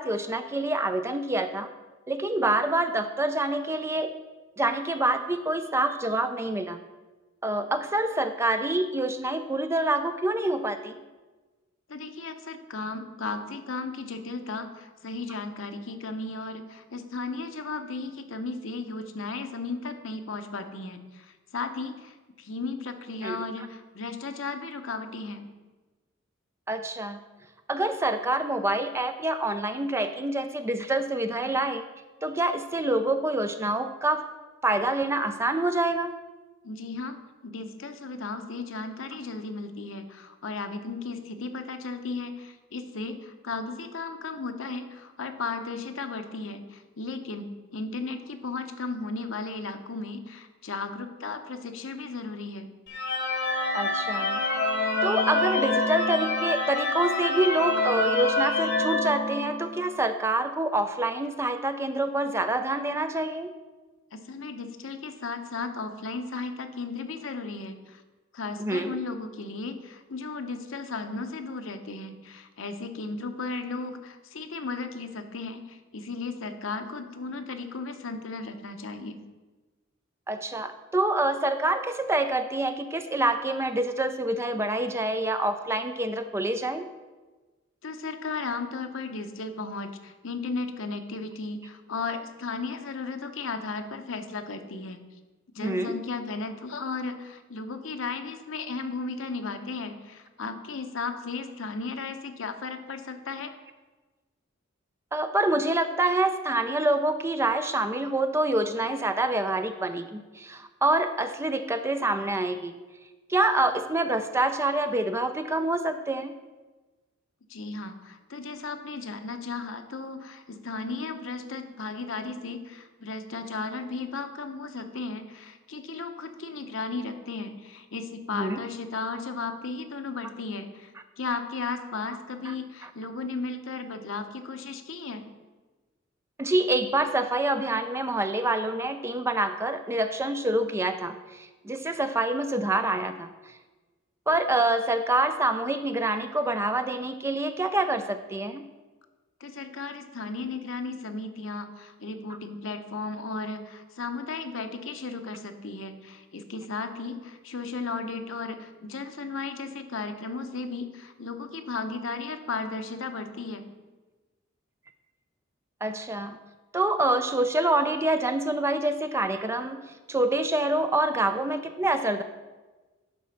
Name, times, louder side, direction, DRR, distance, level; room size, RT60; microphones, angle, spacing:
voice 1, 0.0-1.7 2.1-4.1 4.6-6.8 7.4-11.0 23.2-23.4 26.7-27.2 27.7-31.8 32.2-34.3 34.6-36.1 53.7-54.4 55.0-63.5 68.6-69.0 80.3-86.9 95.6-95.9 105.1-112.8 113.3-116.3 128.3-128.6 132.8-132.9 136.4-143.3 144.3-148.6 165.8-166.4 166.7-169.8 170.1-172.2, right 2 dB, 15° right, 9 dB, 0.4 m, -26 dB
voice 2, 11.9-25.5 36.6-37.2 37.4-52.7 64.1-68.0 68.3-79.2 87.8-95.0 95.5-103.5 117.5-130.9 131.2-135.2 149.4-163.7, left 4 dB, 75° left, 7 dB, 0.8 m, -35 dB
sound 1, 52.9-59.9, left 2 dB, 55° left, 1.8 m, -26 dB
11.0 x 4.2 x 5.8 m, 1.2 s
head